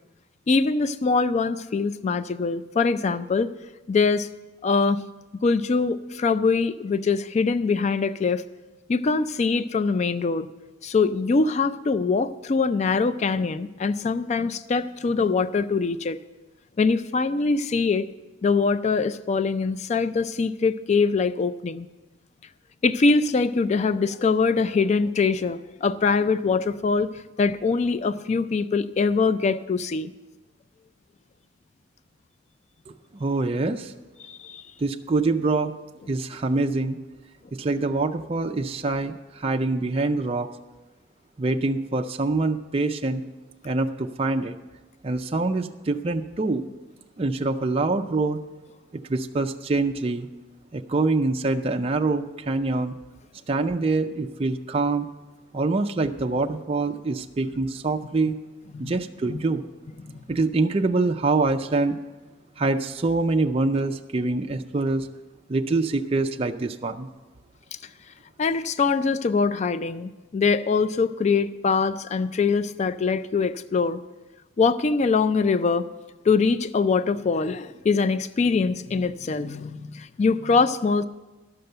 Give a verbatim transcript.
Even the small ones feels magical. For example, there's a Gulju Frabui which is hidden behind a cliff. You can't see it from the main road. So you have to walk through a narrow canyon and sometimes step through the water to reach it. When you finally see it, the water is falling inside the secret cave like opening. It feels like you have discovered a hidden treasure, a private waterfall that only a few people ever get to see. Oh, yes. This Kojibro is amazing. It's like the waterfall is shy, hiding behind the rocks, waiting for someone patient enough to find it. And the sound is different too. Instead of a loud roar, it whispers gently, echoing inside the narrow canyon. Standing there, you feel calm, almost like the waterfall is speaking softly just to you. It is incredible how Iceland hides so many wonders, giving explorers little secrets like this one. And it's not just about hiding, they also create paths and trails that let you explore. Walking along a river to reach a waterfall is an experience in itself. You cross small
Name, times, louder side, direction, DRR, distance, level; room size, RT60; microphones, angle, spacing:
voice 1, 0.5-3.5 3.9-4.3 4.6-5.0 5.4-8.4 8.9-10.5 10.8-16.2 16.8-18.1 18.4-21.9 22.8-27.1 27.4-30.1 34.2-34.6 58.7-58.9 59.3-59.4 60.0-60.2 68.4-74.0 74.6-75.9 76.3-81.1, left 4 dB, 35° left, 14 dB, 0.3 m, -23 dB
voice 2, 33.1-33.9 34.8-35.7 36.1-37.0 37.5-40.5 41.4-43.3 43.6-44.6 45.0-46.7 47.2-48.4 48.9-50.3 50.7-52.9 53.5-55.1 55.5-58.3 58.8-59.7 60.3-62.0 62.6-65.1 65.5-67.1, right 3 dB, 30° right, 4 dB, 0.4 m, -25 dB
12.0 x 6.8 x 7.8 m, 1.2 s
head